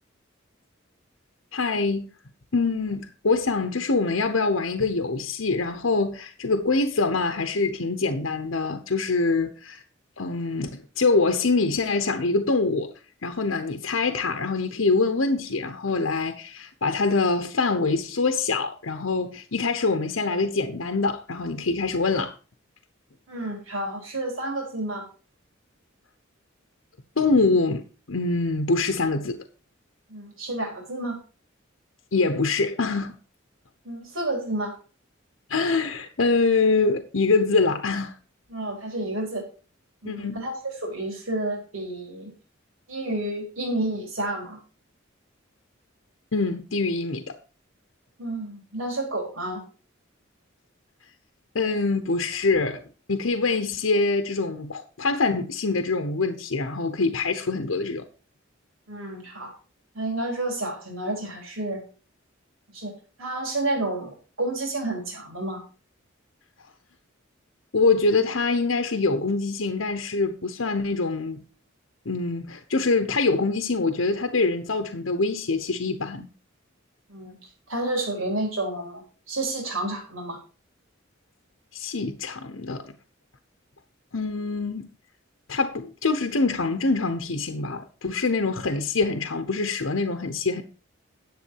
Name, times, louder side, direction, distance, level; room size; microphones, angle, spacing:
voice 1, 1.5-2.0 2.5-9.8 10.2-12.9 13.2-22.3 27.2-29.4 32.1-33.2 35.5-38.1 40.0-40.4 46.3-47.4 51.5-58.1 67.7-71.4 72.1-76.3 81.7-82.9 84.1-84.9 85.5-90.6, left 3 dB, 85° left, 1.0 m, -24 dB
voice 2, 23.3-25.0 30.1-31.2 33.8-34.7 38.5-39.4 40.0-42.3 42.9-44.6 48.2-49.6 58.9-59.5 59.9-61.8 62.7-62.9 63.2-65.6 77.1-77.4 77.7-80.4, right 2 dB, 80° right, 4.0 m, -30 dB
10.5 x 7.8 x 4.7 m
head